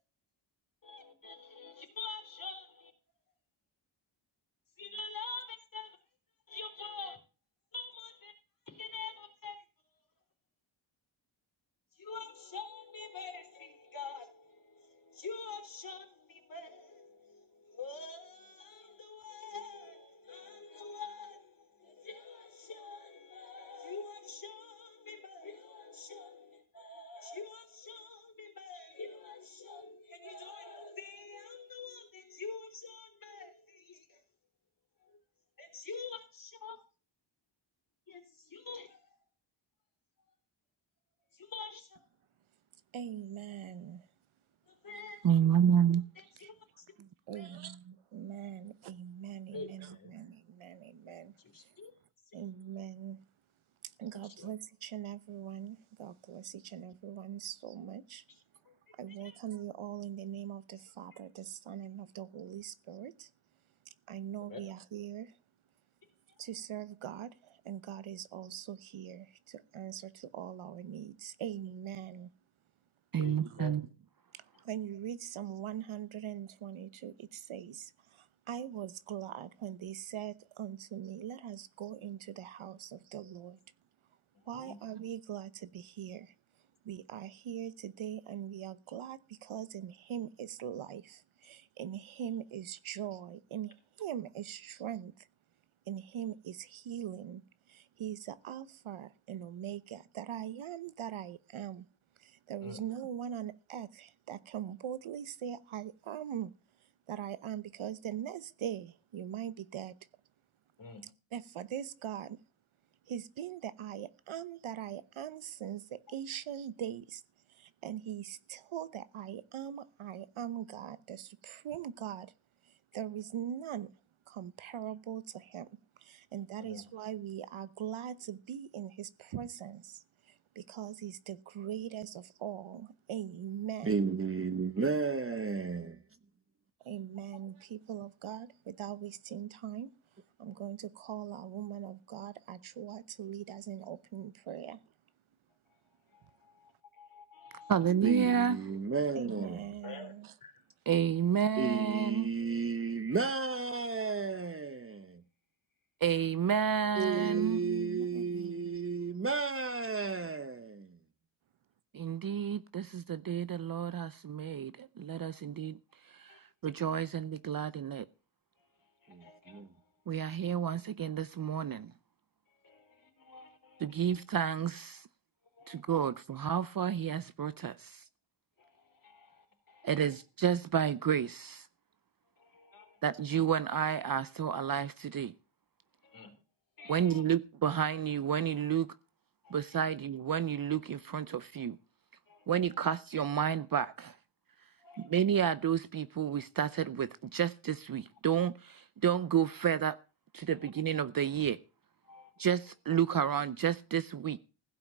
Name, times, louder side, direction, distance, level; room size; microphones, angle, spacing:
voice 1, 0.8-2.9 4.8-6.0 6.5-7.2 7.7-8.3 8.7-9.6 11.9-34.2 35.0-35.2 35.6-36.8 38.1-39.1 41.3-42.1 44.7-45.5 46.2-46.5 47.3-47.5 49.5-50.2 51.1-52.0 54.2-54.5 58.3-58.4 58.6-59.4 61.1-61.2 64.4-64.6 73.2-73.8 83.2-83.3 84.3-84.8 102.6-102.9 110.8-111.1 126.6-126.8 134.8-134.9 135.3-135.4 146.1-147.8 149.4-149.5 149.8-150.1 150.4-150.5 152.9-153.0 166.3-166.4 168.6-170.4 172.5-174.2 175.5-176.1 178.6-180.2 182.4-183.0 186.0-186.4 186.8-187.2 189.4-189.9 192.3-192.5 194.8-195.1 200.6-200.7 202.0-202.3, left 4 dB, 40° left, 3.8 m, -47 dB
voice 2, 42.9-44.0 47.3-51.7 52.3-53.2 54.0-58.2 58.9-63.3 64.1-65.4 66.4-72.3 74.3-83.6 84.5-86.3 86.8-95.3 95.9-101.9 102.2-106.5 107.1-110.0 111.3-112.4 113.0-117.2 117.5-122.3 122.6-123.9 124.3-134.2 136.8-139.9 140.4-144.8 149.1-150.3 157.1-158.7, right 10 dB, 75° right, 1.0 m, -42 dB
voice 3, 45.2-46.0 47.0-47.1 73.1-73.8 147.7-148.6 150.9-152.3 156.0-157.6 161.9-165.8 166.1-168.1 170.1-171.9 173.8-175.1 175.7-178.0 179.8-181.7 183.0-185.3 186.9-188.9 189.5-191.8 192.5-194.2 195.0-200.0 200.3-201.6 202.4-204.4, right 8 dB, 45° right, 0.6 m, -30 dB
voice 4, 133.8-136.0 148.0-149.6 151.6-155.0 157.0-160.5 169.1-169.7, right 5 dB, 25° right, 0.9 m, -33 dB
16.0 x 5.7 x 8.7 m
wide cardioid pair, 115°, 49 cm